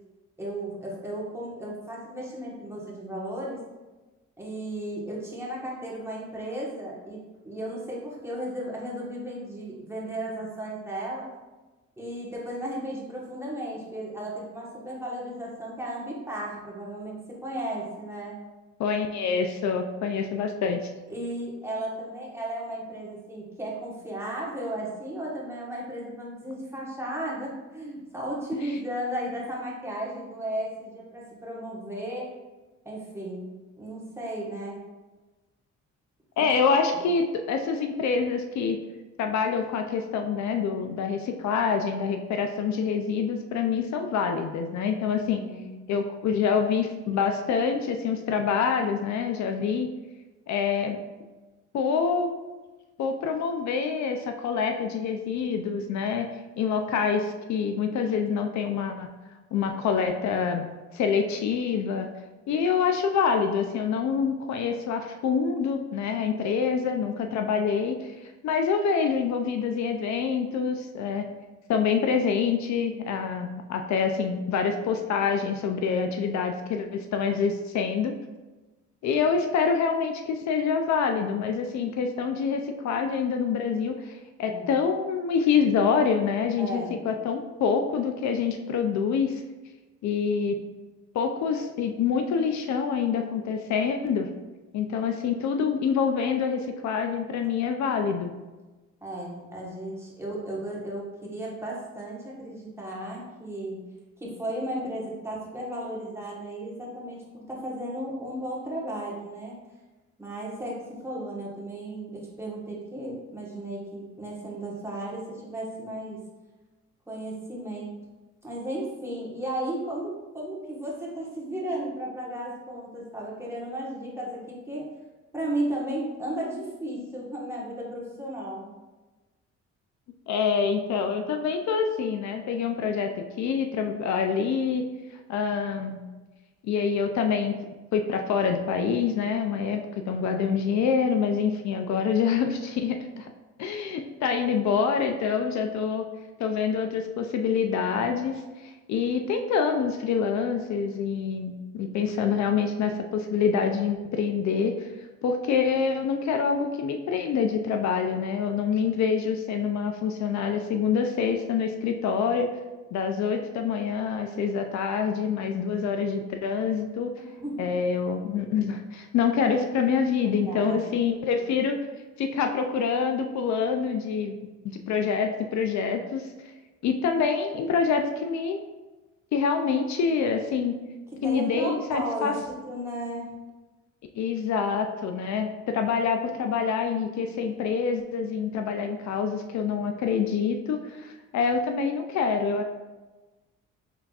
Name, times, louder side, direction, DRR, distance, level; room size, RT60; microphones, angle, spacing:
voice 1, 0.4-3.6 4.4-11.3 12.0-18.4 21.1-32.3 32.8-33.5 33.8-34.8 36.9-37.0 45.4-45.8 66.0-66.6 84.5-84.8 86.6-87.0 99.0-103.8 104.2-109.6 110.2-116.2 117.1-117.9 118.4-124.9 125.3-128.7 167.3-167.6 170.2-170.9 171.3-171.5 181.2-182.3 182.7-183.3, right 1 dB, 10° right, -5 dB, 1.3 m, -35 dB
voice 2, 18.8-20.9 36.4-38.8 39.2-45.4 45.9-49.9 50.5-51.0 51.7-52.3 53.0-56.3 56.6-59.1 59.5-60.7 60.9-62.1 62.5-71.2 71.7-78.1 79.0-84.1 84.4-89.4 90.0-90.6 91.1-94.3 94.7-98.3 130.3-134.8 135.3-136.0 136.6-137.6 137.9-143.3 143.6-146.0 146.4-154.9 155.2-162.5 162.9-167.1 167.6-171.8 172.2-174.4 174.6-176.3 176.8-178.6 179.3-180.7 181.2-182.3 184.2-185.5 185.7-192.6, left 6 dB, 65° left, 5 dB, 0.5 m, -26 dB
5.6 x 3.4 x 2.4 m, 1.2 s
cardioid pair, 90°, 30 cm